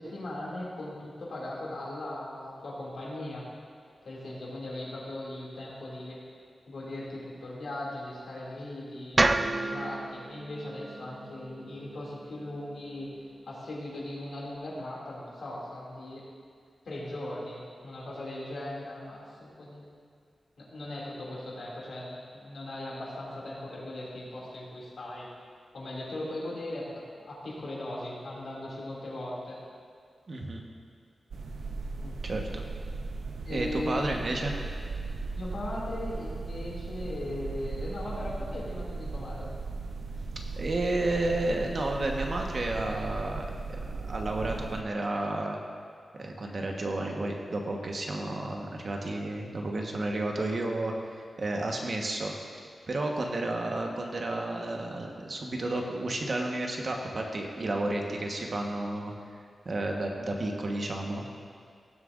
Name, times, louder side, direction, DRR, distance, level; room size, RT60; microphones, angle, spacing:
voice 1, 0.0-3.5 4.0-6.2 6.7-16.2 16.8-19.8 20.6-25.3 25.7-26.9 27.2-29.6 32.0-32.2 33.4-34.1 35.3-39.5, left 1 dB, 75° left, -5 dB, 2.6 m, -38 dB
sound 1, 9.2-13.3, right 2 dB, 35° right, 0.4 m, -31 dB
voice 2, 30.3-30.6 32.2-32.5 33.5-34.5 40.6-45.6 46.1-50.9 51.4-52.3 52.9-59.1 59.6-61.2, right 2 dB, 55° right, 1 dB, 1.3 m, -31 dB
sound 2, 31.3-44.8, right 3 dB, 80° right, 0.6 m, -37 dB
17.0 x 7.7 x 2.6 m, 2.2 s
cardioid pair, 60°, 0 cm